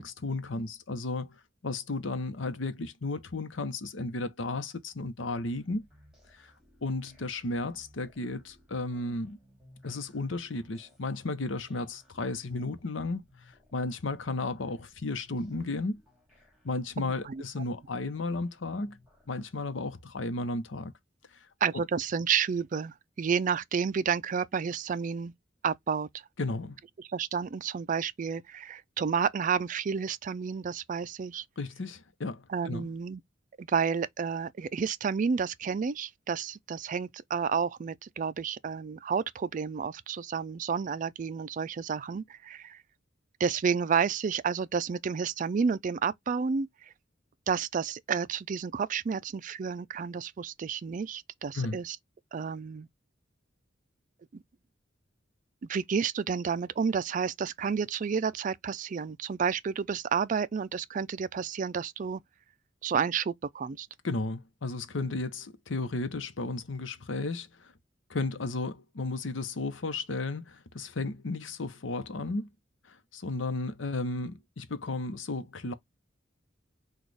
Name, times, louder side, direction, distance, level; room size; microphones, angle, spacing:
voice 1, 0.0-5.9 6.3-6.5 6.8-9.4 9.8-16.0 16.6-19.0 19.3-20.9 26.4-26.8 31.6-32.9 51.5-51.8 64.0-67.7 68.1-72.5 72.8-75.7, left 2 dB, 80° left, 0.8 m, -34 dB
sound 1, 5.2-20.0, left 1 dB, ahead, 2.2 m, -62 dB
voice 2, 17.0-17.4 21.6-25.3 25.6-26.1 27.0-31.4 32.5-33.2 33.6-42.8 43.4-46.9 47.5-52.0 52.3-52.9 54.3-54.4 55.6-62.2 62.8-63.9, right 6 dB, 45° right, 0.4 m, -30 dB
6.0 x 2.4 x 3.2 m
head